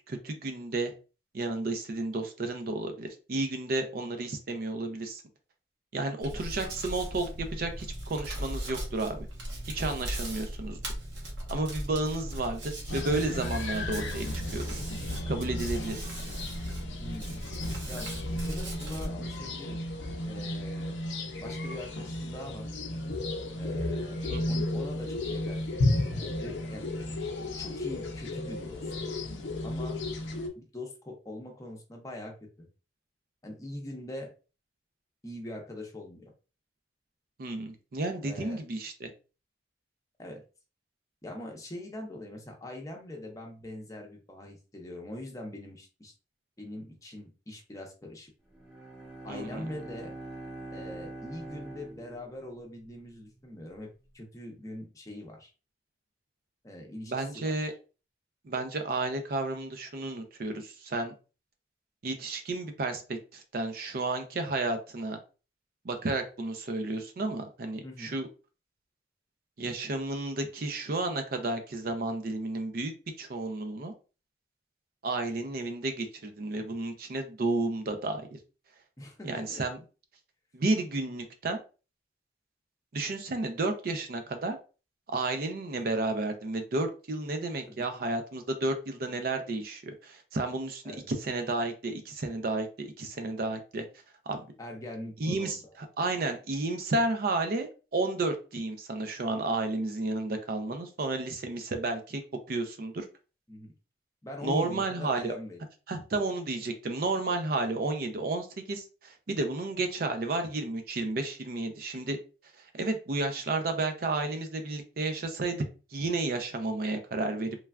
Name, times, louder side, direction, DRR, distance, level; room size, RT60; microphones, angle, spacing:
voice 1, 0.1-0.9 1.3-5.2 5.9-9.3 9.7-10.8 11.5-14.3 14.5-14.8 15.3-16.1 24.3-24.6 37.4-39.1 49.3-49.7 57.1-57.7 58.4-61.1 62.0-65.2 65.8-68.3 69.6-72.9 73.2-73.9 75.0-78.4 79.2-79.8 80.5-81.6 82.9-84.6 85.1-93.8 94.3-94.4 95.2-102.2 102.5-103.1 104.4-105.3 105.9-112.2 112.6-115.6 115.9-117.6, right 2 dB, 55° right, 6 dB, 0.4 m, -32 dB
Hands, 6.2-19.1, right 1 dB, 85° right, 0.9 m, -38 dB
voice 2, 6.3-6.6 17.0-17.4 17.9-19.9 20.2-21.0 21.4-22.7 23.6-26.9 27.6-29.1 29.6-30.0 30.6-32.7 33.4-34.3 35.2-36.3 38.2-38.6 40.2-40.4 41.2-46.1 46.6-48.3 49.2-50.2 50.7-53.9 54.1-55.5 56.6-57.7 67.8-68.1 79.0-79.6 87.6-87.8 90.8-91.1 94.6-95.6 103.5-103.7 104.2-105.6, left 1 dB, 20° left, 1 dB, 0.6 m, -42 dB
sound 1, 12.9-30.5, left 1 dB, 90° left, 0.5 m, -34 dB
Bowed string instrument, 48.5-52.9, right 2 dB, 5° right, 0.9 m, -44 dB
3.2 x 2.3 x 2.3 m, 0.33 s
head